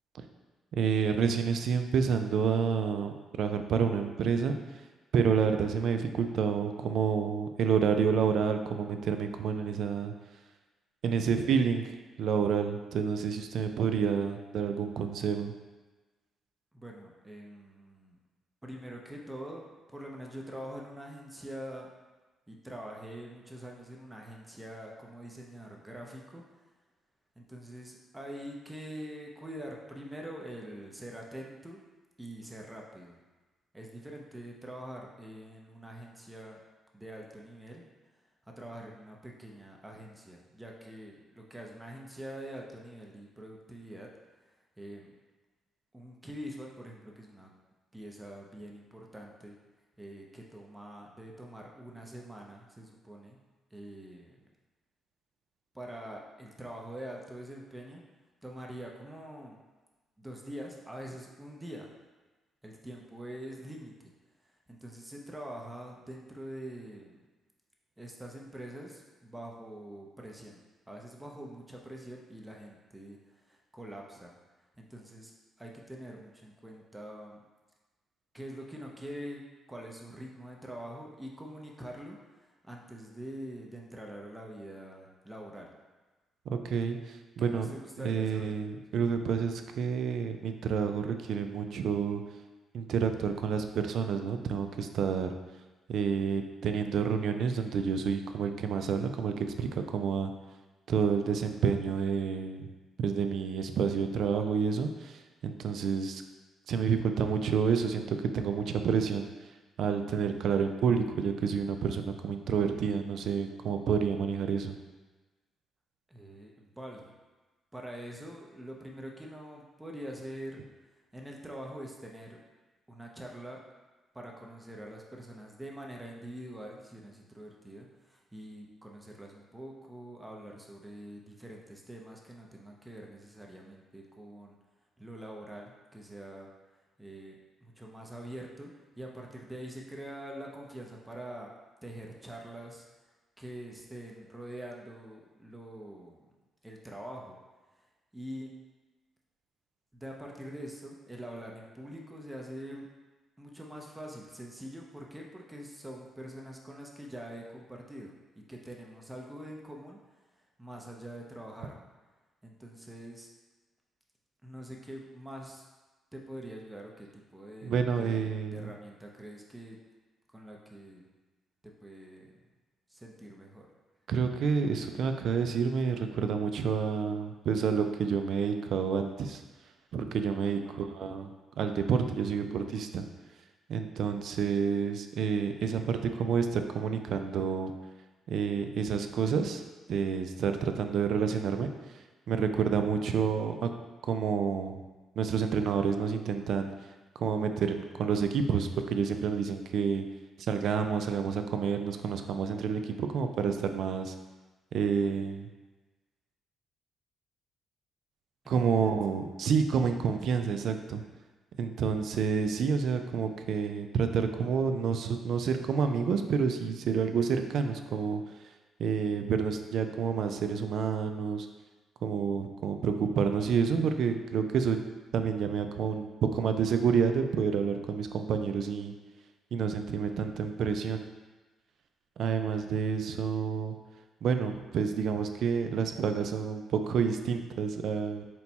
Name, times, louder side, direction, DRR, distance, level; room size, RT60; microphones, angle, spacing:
voice 1, 0.7-4.6 5.1-10.1 11.0-11.9 12.2-15.5 86.5-87.7 88.0-92.2 92.7-95.3 95.9-100.3 100.9-102.7 103.0-106.2 106.7-109.3 109.8-114.8 167.6-168.7 174.1-179.4 179.9-181.3 181.6-183.1 183.7-187.7 188.3-189.6 189.9-191.7 192.3-193.7 194.0-194.8 195.2-196.7 197.2-200.1 200.5-204.1 204.7-205.5 208.5-211.0 211.6-218.2 218.8-221.5 222.0-224.8 225.1-228.9 229.5-231.1 232.2-233.7 234.2-238.2, right 6 dB, 70° right, 7 dB, 0.3 m, -29 dB
voice 2, 16.7-18.2 18.6-21.9 22.5-26.4 27.4-31.9 32.2-33.2 33.7-36.6 36.9-37.8 38.5-44.1 44.4-45.1 45.9-47.5 47.9-49.6 50.0-53.4 53.7-54.4 55.7-58.0 58.4-59.6 60.2-61.9 62.6-63.9 64.7-67.2 68.0-70.6 70.9-74.3 74.8-77.4 78.3-79.4 79.7-85.7 87.4-88.6 116.1-117.1 117.7-120.6 121.1-122.4 122.9-123.6 124.1-134.6 135.0-136.5 137.0-138.7 139.0-141.5 141.8-142.8 143.4-146.2 146.6-147.4 148.1-148.5 149.9-152.9 153.4-160.0 160.4-161.8 162.4-163.3 164.4-165.6 166.1-169.8 170.3-171.0 171.6-172.3 172.9-173.7 180.6-180.9 208.4-208.5 208.8-209.0, right 1 dB, 10° right, -1 dB, 0.6 m, -45 dB
4.3 x 2.2 x 4.0 m, 1.2 s
cardioid pair, 90°, 0 cm